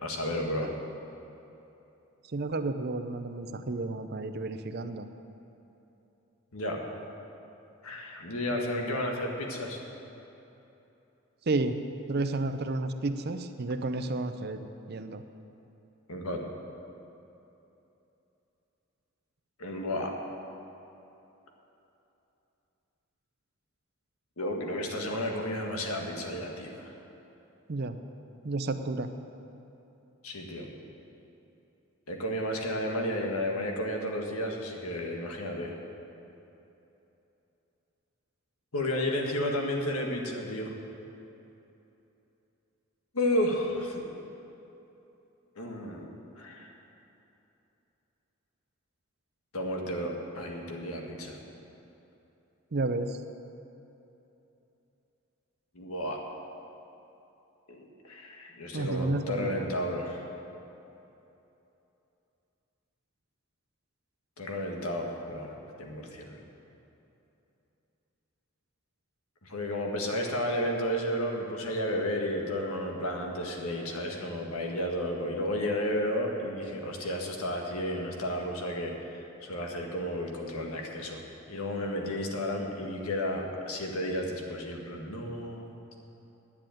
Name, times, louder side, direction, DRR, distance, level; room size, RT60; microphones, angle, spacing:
voice 1, 0.0-0.7 6.5-6.8 7.8-9.8 16.1-16.4 19.6-20.1 24.4-27.0 30.2-30.7 32.1-35.7 38.7-40.7 43.1-44.0 45.5-46.1 46.4-46.7 49.5-51.4 55.7-56.2 57.7-60.2 64.4-66.3 69.4-81.2 81.5-85.7, left 1 dB, 85° left, 1 dB, 1.6 m, -32 dB
voice 2, 2.3-5.1 8.5-9.0 11.5-15.2 27.7-28.0 28.4-29.1 52.7-53.2 58.7-59.7, right 2 dB, 45° right, 9 dB, 0.5 m, -32 dB
10.0 x 7.7 x 9.0 m, 3.0 s
head